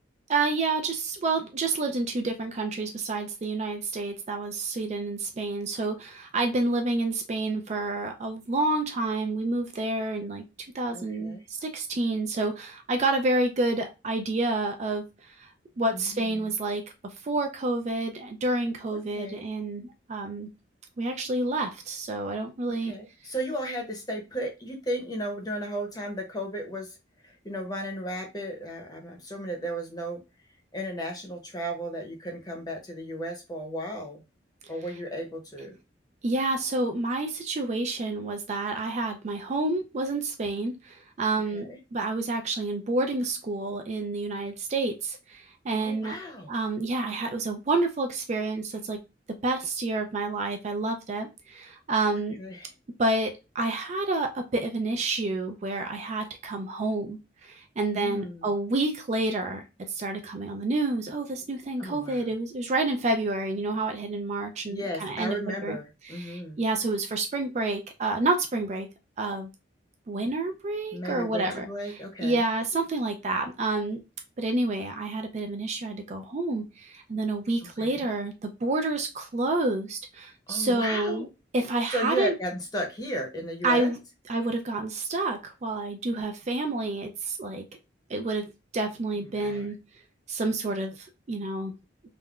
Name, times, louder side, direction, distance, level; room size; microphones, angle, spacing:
voice 1, 0.3-10.4 10.7-15.5 15.8-20.5 21.0-22.9 36.2-46.2 46.5-49.0 49.4-52.4 53.0-65.8 66.0-68.9 69.2-69.5 70.1-74.0 74.4-81.3 81.5-82.3 83.6-84.0 84.3-87.6 88.1-88.4 88.7-89.8 90.3-91.7, right 2 dB, 35° right, 0.3 m, -29 dB
voice 2, 10.9-11.5 15.9-16.5 19.1-19.4 22.7-27.0 27.2-30.2 30.7-34.2 34.7-35.8 41.5-41.8 45.8-46.5 52.4-52.7 57.9-58.5 61.8-62.2 64.7-66.6 70.9-72.4 77.8-78.1 80.5-81.2 81.9-83.9 89.1-89.7, equal, 20° left, 0.8 m, -34 dB
3.6 x 2.1 x 2.3 m
head